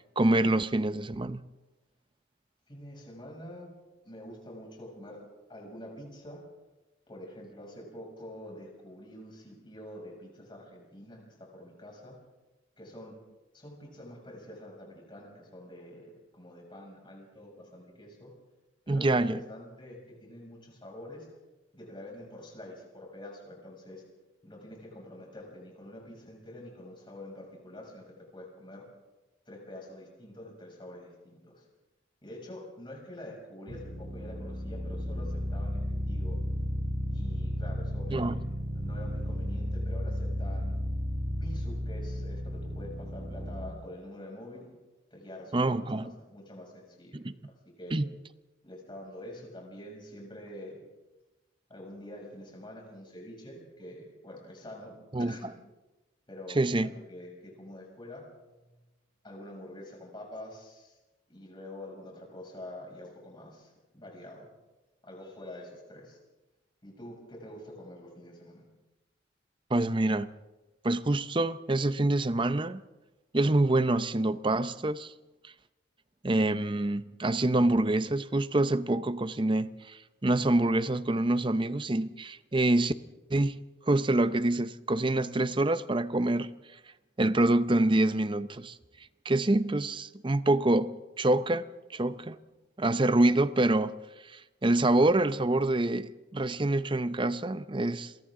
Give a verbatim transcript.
Comer los fines de semana. Fines de semana me gusta mucho comer alguna pizza. Por ejemplo, hace poco descubrí un sitio de pizzas argentinas que está por mi casa, que son, son pizzas más parecidas a las americanas, que son de, como de pan alto, bastante queso. Pero lo Ya, ya. interesante es que tienen muchos sabores y que te la venden por slice, por pedazo. Entonces, no tienes que comprometerte ni con una pizza entera ni con un sabor en particular, sino que te puedes comer tres pedazos distintos de tres sabores distintos. Y de hecho, no es que la descubrí hace poco, ya la conocía, pero solo aceptaban efectivo. Y claro, eso Mm. no era muy conveniente, pero ahora aceptan Pisu, que es esto que tú puedes pasar plata con el número de móvil. Entonces ya resulta Oh, mucho ok. más, mucho más sencillo. Así que le está dando eso. También siempre algún día del fin de semana con un ceviche, que bueno, es sano, Uf. pero Sí, no tanto sí. que, que como de fuera. Alguna hamburguesa con papas y luego alguna otra cosa ya un poco más variado. Algo fuera de esos tres. ¿Y tú qué te gusta comer los fines de semana? Pues mira, pues justo ese fin de semana, yo soy muy bueno haciendo pastas, em, haciendo hamburguesas. Justo hace poco cociné unas hamburguesas con unos amigos y, y sí, sí, justo lo que dices, cocinas tres horas para comer el producto en diez minutos. Que sí, pues un poco choca, choca, hace ruido, pero el sabor, el sabor de recién hecho en casa es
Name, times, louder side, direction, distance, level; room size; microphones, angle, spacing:
voice 1, 0.2-1.4 18.9-19.4 38.1-38.3 45.5-46.1 47.1-47.3 47.9-48.1 55.1-55.3 56.6-56.9 69.7-70.3 70.8-72.8 73.3-75.1 76.2-82.9 83.3-83.6 83.9-86.5 87.2-88.7 89.2-91.7 91.9-92.4 92.8-93.9 94.3-98.1, right 2 dB, 25° right, 0.6 m, -26 dB
voice 2, 2.7-3.7 4.0-5.2 5.5-6.4 7.1-12.1 12.8-13.2 13.5-18.3 18.9-21.3 21.7-24.0 24.4-28.0 28.3-28.8 29.5-31.7 32.2-35.8 36.1-36.4 37.1-38.4 38.7-40.8 41.3-44.7 45.1-47.5 47.8-48.0 48.6-50.8 51.7-55.5 56.3-58.2 59.2-61.0 61.3-64.5 65.0-66.2 66.8-68.6, left 1 dB, 25° left, 6.8 m, -46 dB
sound 1, 33.7-43.7, equal, 40° right, 2.2 m, -33 dB
29.5 x 23.5 x 3.8 m
head